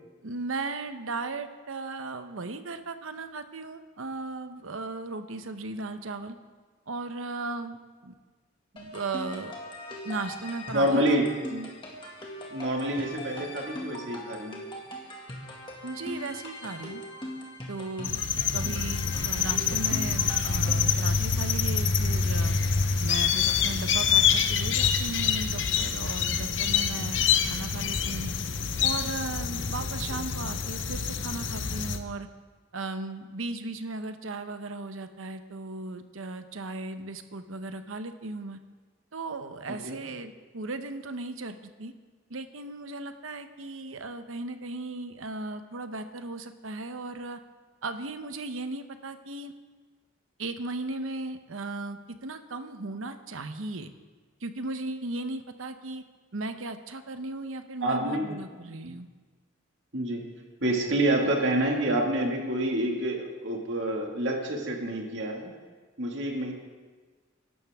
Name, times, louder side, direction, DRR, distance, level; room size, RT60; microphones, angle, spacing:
voice 1, 0.2-6.3 6.9-8.1 8.7-9.5 10.0-11.7 15.8-17.0 17.7-18.2 18.5-22.6 23.0-28.3 28.8-32.3 32.7-38.6 39.1-41.9 42.3-47.4 47.8-49.5 50.4-53.9 54.4-56.0 56.3-59.1, right 3 dB, 80° right, 9 dB, 0.9 m, -36 dB
sound 1, 8.8-21.1, left 1 dB, 25° left, 2.1 m, -41 dB
voice 2, 10.7-11.3 12.5-14.6 18.6-18.7 30.1-30.2 39.8-40.0 57.8-58.3 58.7-58.8 59.9-60.2 60.6-65.5 66.0-66.5, right 1 dB, 60° right, 1 dB, 2.0 m, -27 dB
sound 2, 18.0-32.0, left 6 dB, 65° left, 0.8 m, -26 dB
sound 3, 19.2-24.5, right 1 dB, 15° right, 3.7 m, -47 dB
23.0 x 12.0 x 3.6 m, 1.4 s
head